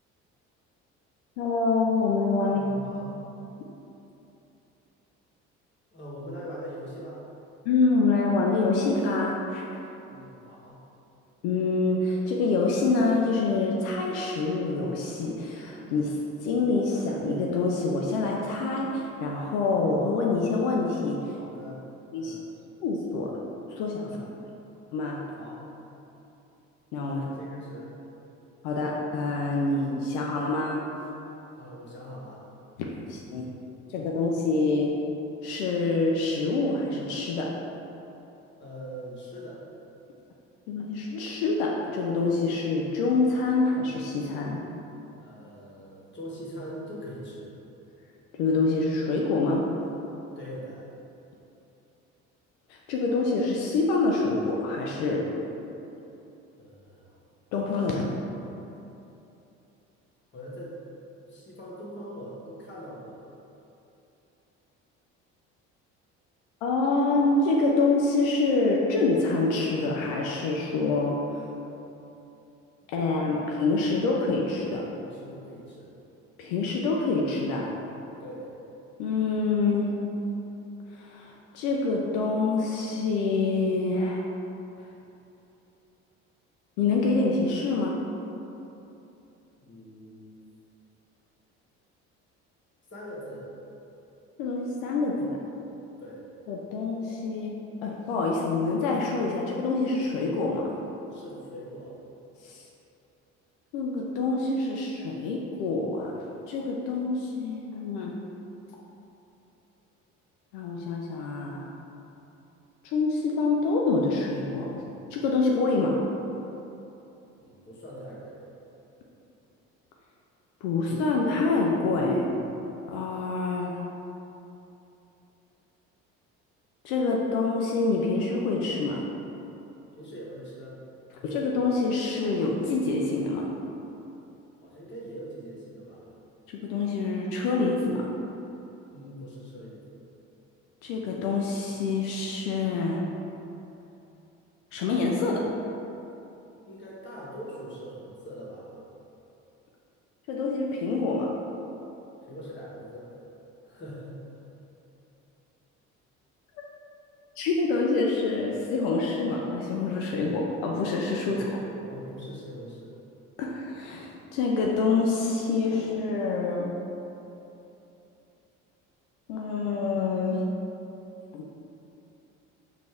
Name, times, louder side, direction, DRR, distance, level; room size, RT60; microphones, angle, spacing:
voice 1, 1.4-2.6 7.6-9.7 11.4-21.4 22.1-22.4 22.8-23.4 23.7-24.1 24.9-25.2 26.9-27.2 28.6-30.8 32.8-33.5 33.9-34.9 35.4-37.5 40.7-44.6 48.4-49.7 52.7-55.3 57.5-58.1 66.6-71.4 72.9-74.9 76.4-77.7 79.0-79.9 80.9-84.2 86.8-88.0 94.4-95.4 96.5-97.5 97.8-100.7 102.4-102.7 103.7-106.1 106.5-108.2 110.5-111.7 112.8-114.7 115.1-116.0 120.6-122.3 122.9-123.9 126.8-129.1 131.2-133.5 136.5-138.1 140.8-143.1 144.7-145.5 150.3-151.3 157.4-161.4 163.4-166.8 169.3-170.4 171.3-171.5, left 3 dB, 85° left, -1 dB, 0.5 m, -26 dB
voice 2, 2.4-3.2 5.9-7.2 10.1-10.8 21.4-21.8 22.2-22.4 24.0-24.2 25.3-25.7 27.1-27.9 31.5-32.5 38.6-39.6 45.1-47.5 50.4-50.8 56.6-57.2 60.3-60.8 61.3-63.2 72.8-72.9 74.9-75.9 78.2-78.6 89.6-90.3 92.9-93.5 96.0-96.2 101.1-102.0 117.4-118.5 130.0-130.8 134.6-136.1 138.9-140.0 146.6-148.9 152.2-153.1 153.6-154.2 161.3-162.9, equal, 35° left, -6 dB, 1.4 m, -42 dB
4.2 x 2.7 x 3.3 m, 2.9 s
supercardioid pair, 75°, 33 cm